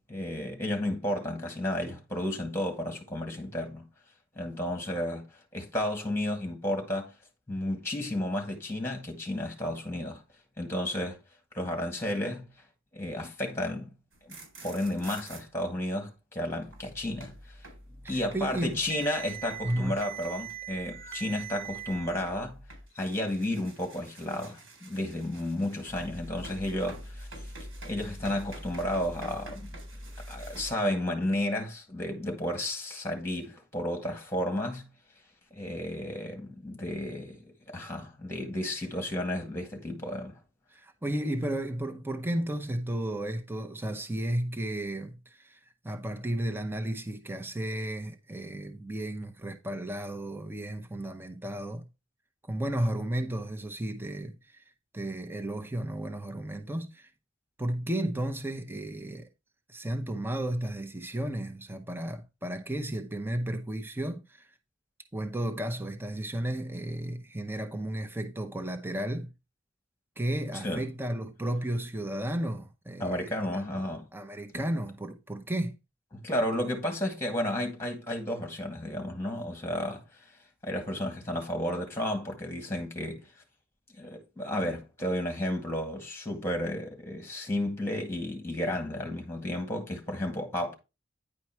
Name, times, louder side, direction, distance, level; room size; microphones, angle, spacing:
voice 1, 0.1-3.9 4.4-7.1 7.5-10.2 10.6-11.2 11.5-12.5 12.9-13.9 14.2-17.5 18.0-22.6 23.0-27.3 27.8-29.7 30.3-34.9 35.5-37.4 37.7-40.4 70.5-70.9 73.0-74.1 76.1-80.0 80.6-83.2 83.9-90.7, left 1 dB, 15° left, 2.1 m, -32 dB
sound 1, 14.1-15.4 16.6-30.7, right 4 dB, 85° right, 3.9 m, -44 dB
voice 2, 18.0-18.8 19.6-19.9 40.7-45.6 45.8-51.9 52.5-54.6 54.9-57.1 57.6-59.3 59.7-64.5 65.1-69.3 70.2-73.6 74.1-75.8, right 1 dB, 10° right, 0.7 m, -33 dB
9.9 x 4.7 x 4.5 m
head